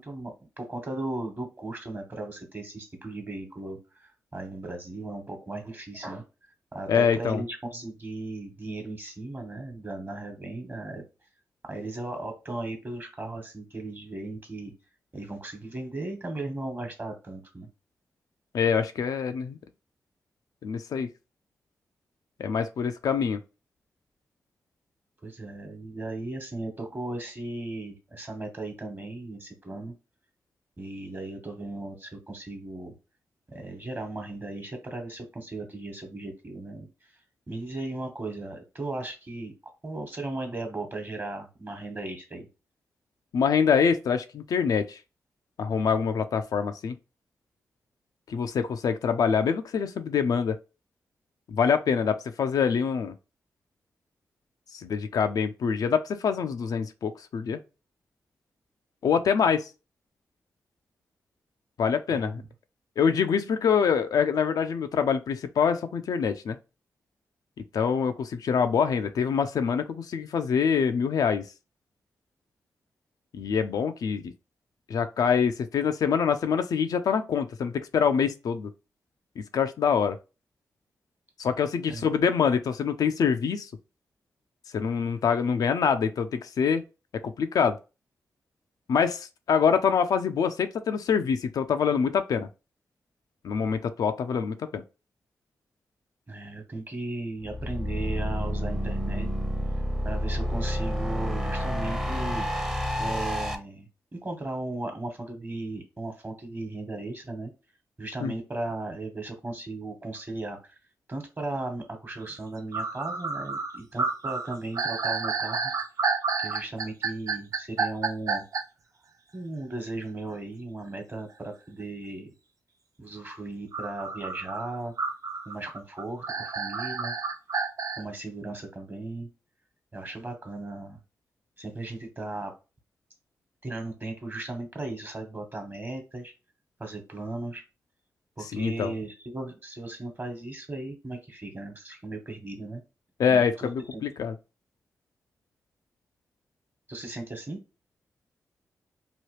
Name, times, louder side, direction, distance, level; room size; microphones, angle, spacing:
voice 1, 0.0-6.2 6.7-11.0 11.6-14.7 15.1-17.7 25.2-29.9 30.8-32.9 33.5-36.9 37.5-39.5 39.8-42.5 62.1-62.5 81.9-82.1 96.3-99.3 100.0-102.5 103.0-107.5 108.0-110.6 111.1-115.7 116.4-118.4 119.3-122.3 123.0-124.9 125.4-127.1 128.0-129.3 129.9-131.0 131.6-132.5 133.6-136.3 136.8-137.6 138.4-142.8 143.3-144.0 146.9-147.6, right 2 dB, 35° right, 1.2 m, -36 dB
voice 2, 6.9-7.4 18.5-19.6 20.6-21.1 22.4-23.4 43.3-45.0 45.6-46.9 48.3-50.6 51.5-53.1 54.7-57.6 59.0-59.7 61.8-62.4 63.0-66.6 67.7-71.5 73.3-74.3 74.9-78.7 79.5-80.2 81.4-83.7 84.7-86.8 87.2-87.8 88.9-92.5 93.4-94.8 108.2-108.3 138.5-138.9 143.2-144.3, left 6 dB, 75° left, 0.4 m, -25 dB
sound 1, 97.4-103.5, equal, 10° right, 0.7 m, -29 dB
sound 2, 112.3-112.4 112.7-118.6 123.7-128.0, right 4 dB, 60° right, 0.5 m, -30 dB
3.0 x 2.3 x 3.1 m
supercardioid pair, 45°, 7 cm